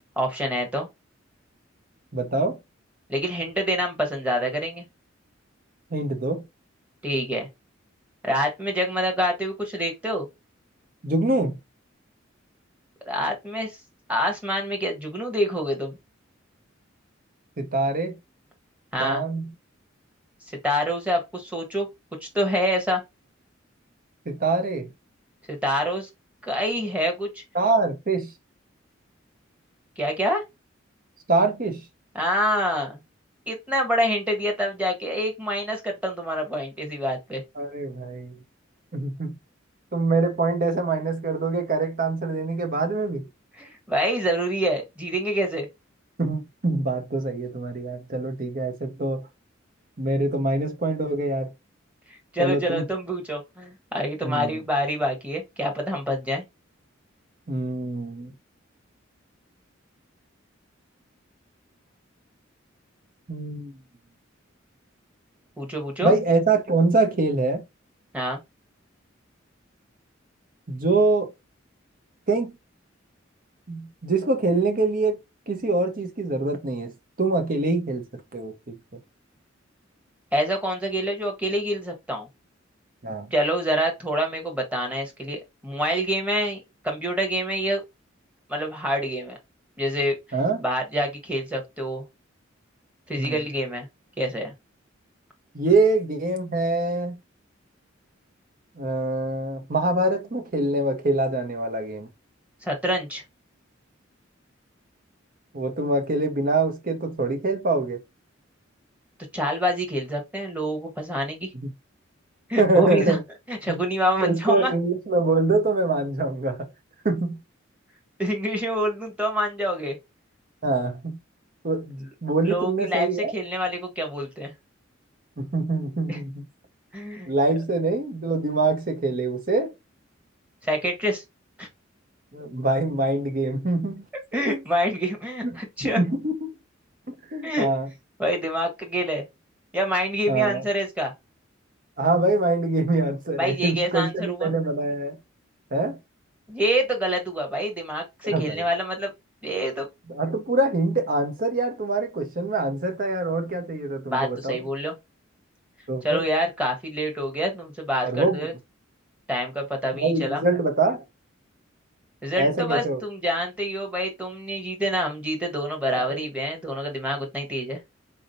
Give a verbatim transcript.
Option है तो। बताओ। लेकिन हिंट देना हम पसंद ज्यादा करेंगे। हिंट दो। ठीक है। रात में जगमग आते हुए कुछ देखते हो? जुगनू। रात में आसमान में क्या जुगनू देखोगे तुम? सितारे। हाँ। चांद। सितारों से आप कुछ सोचो, कुछ तो है ऐसा। सितारे। सितारों का ही है कुछ। Star fish. क्या क्या? Star fish. हाँ। इतना बड़ा हिंट दिया तब जाके एक माइनस करता हूँ तुम्हारा पॉइंट इसी बात पे। अरे भाई तुम मेरे पॉइंट ऐसे माइनस कर दोगे करेक्ट आंसर देने के बाद में भी। भाई जरूरी है, जीतेंगे कैसे? बात तो सही है तुम्हारी यार, चलो ठीक है, ऐसे तो मेरे तो माइनस पॉइंट हो गए यार। चलो चलो चलो तुम। तुम पूछो। आगे तुम्हारी हम्म। बारी बाकी है, क्या पता हम बच जाए। हम्म। हम्म। पूछो पूछो। भाई ऐसा कौन सा खेल है हाँ। जो कहीं जिसको खेलने के लिए किसी और चीज की जरूरत नहीं है, तुम अकेले ही खेल सकते हो उस चीज को। ऐसा कौन सा खेल है जो अकेले ही खेल सकता हूँ? हाँ। चलो जरा थोड़ा मेरे को बताना है इसके लिए। मोबाइल गेम है, कंप्यूटर गेम है, या मतलब हार्ड गेम है, जैसे हाँ। बाहर जाके खेल सकते हो, फिजिकल हम्म। गेम है, कैसे है? ये गेम है अ, महाभारत में खेलने वा खेला जाने वाला गेम। शतरंज। वो तुम अकेले बिना उसके तो थोड़ी खेल पाओगे। तो चालबाजी खेल सकते हैं लोगों को फंसाने की। वो भी तो शकुनी मामा बन उसको जाऊंगा। इंग्लिश में बोल दो तो मैं मान जाऊंगा। इंग्लिश में बोल दूं तो मान जाओगे? हाँ। तो बोली लोगों की तुमने लाइफ सही से है। खेलने वाले को क्या बोलते हैं? लाइफ से नहीं, जो दिमाग से खेले उसे। साइकेट्रिस्ट। भाई माइंड गेम। माइंड गेम, अच्छा। हाँ। भाई दिमाग का खेल है या माइंड गेम ही हाँ। आंसर है इसका? हाँ भाई माइंड गेम ही आंसर भाई है। ये कैसा आंसर क्वेश्चन ही हुआ? मैंने बनाया है। है? ये तो गलत हुआ भाई, दिमाग से हाँ खेलने भाई। वाला मतलब ये तो। हाँ तो पूरा हिंट आंसर यार, तुम्हारे क्वेश्चन में आंसर था यार, और क्या चाहिए था तुमको, बात तो सही बताओ। बोल रहे हो। तो चलो फिर। यार काफी लेट हो गया तुमसे बात और वो करते हुए, टाइम का पता भी नहीं भाई चला। रिजल्ट बता। रिजल्ट तो ऐसे बस कैसे हो? तुम जानते ही हो भाई, तुम नहीं जीते ना हम जीते, दोनों बराबर ही पे हैं, दोनों का दिमाग उतना ही तेज है।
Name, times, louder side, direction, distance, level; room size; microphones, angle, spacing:
voice 1, 0.2-0.9 3.1-4.8 7.0-7.5 8.2-10.3 13.1-13.7 14.1-16.0 18.9-19.2 20.6-21.9 22.2-23.0 25.5-26.1 26.4-27.4 30.0-30.4 32.1-33.0 33.5-37.4 43.6-45.7 52.3-56.4 65.6-66.1 68.1-68.4 80.3-82.3 83.3-87.8 88.5-89.4 89.8-90.2 90.6-92.0 93.1-93.9 94.2-94.5 102.6-103.2 109.3-111.5 112.5-113.2 113.5-114.7 118.2-120.0 122.4-124.5 126.1-126.2 126.9-127.3 130.6-131.2 131.6-131.7 134.3-136.0 137.4-137.7 138.2-139.2 139.7-141.1 143.4-144.5 146.5-149.1 149.4-149.9 154.1-154.9 156.0-158.5 159.3-160.4 162.2-167.8, equal, 5° right, 1.4 m, -26 dB
voice 2, 2.1-2.6 5.9-6.5 11.0-11.6 17.6-18.2 19.0-19.5 24.3-24.9 27.5-28.3 31.3-31.8 37.6-38.4 38.9-39.4 39.9-43.3 46.2-49.2 50.0-51.5 52.4-52.8 54.2-54.6 57.5-58.3 63.3-63.7 66.0-67.6 70.7-71.3 72.3-72.6 73.7-75.2 75.5-76.9 77.2-78.1 78.3-78.8 83.0-83.3 90.3-90.6 93.2-93.4 95.5-97.2 98.8-102.1 105.5-108.0 112.6-113.2 113.7-113.8 114.2-116.7 117.0-117.4 120.6-121.2 121.6-123.3 125.4-126.5 127.3-129.7 132.3-134.1 134.5-134.6 135.4-135.5 136.0-136.5 137.1-137.9 140.3-140.6 142.0-145.2 145.7-146.0 148.2-148.6 150.1-154.6 155.9-156.2 158.0-158.5 159.9-161.0 162.4-163.0 165.9-166.2, right 2 dB, 45° right, 1.0 m, -24 dB
4.1 x 3.6 x 2.6 m
head